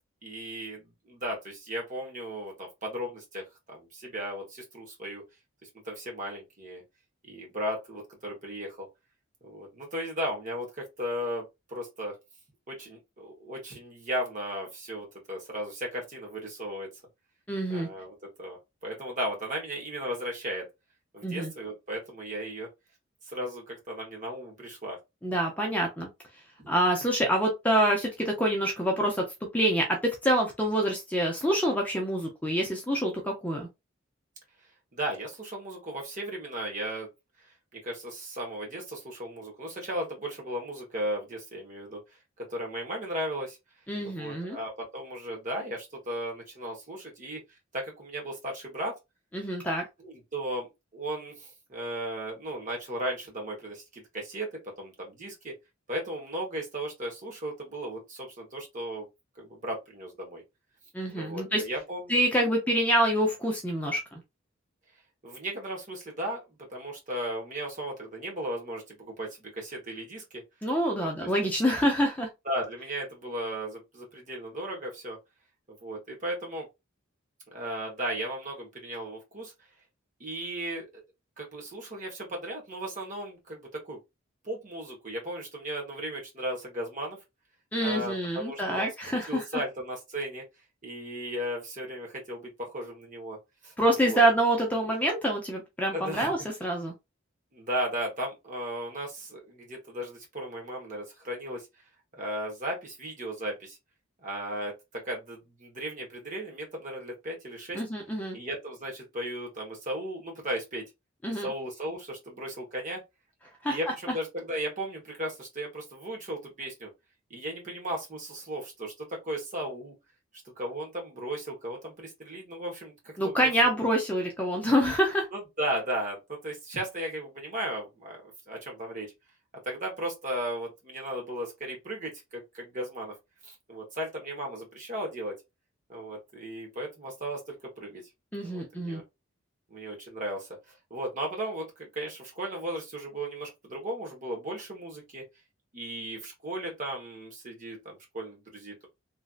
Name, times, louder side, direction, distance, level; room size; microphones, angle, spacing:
voice 1, 0.2-5.2 5.6-6.8 7.2-8.9 9.4-12.2 12.7-16.9 17.7-18.6 18.8-20.7 21.1-22.7 23.3-25.0 26.6-26.7 34.9-37.1 37.7-42.0 42.4-43.6 44.0-47.4 47.7-48.9 50.0-54.5 54.8-55.6 55.9-59.1 59.4-60.4 61.1-62.1 65.2-70.4 71.0-71.5 72.4-75.2 75.8-76.7 77.5-79.5 80.2-81.0 81.4-84.0 84.4-87.2 87.8-90.4 90.8-93.4 93.6-93.7 94.0-94.2 94.8-94.9 95.9-96.3 97.5-101.7 102.2-103.8 104.2-107.8 108.3-110.8 111.3-113.0 113.7-116.9 117.3-119.9 120.6-123.5 125.3-129.1 129.6-133.1 133.4-135.4 135.9-138.0 138.4-139.0 139.7-140.5 140.9-145.2 145.7-148.9, right 1 dB, 40° right, 1.2 m, -36 dB
voice 2, 17.5-17.9 21.2-21.5 25.2-26.1 26.7-29.3 29.5-33.7 43.9-44.6 49.3-49.8 60.9-61.7 62.1-64.2 70.6-72.3 87.7-89.4 93.8-96.9 107.7-108.4 111.2-111.5 113.6-113.8 123.2-125.3 138.3-139.0, right 1 dB, 10° left, 0.6 m, -26 dB
3.1 x 2.6 x 2.4 m
head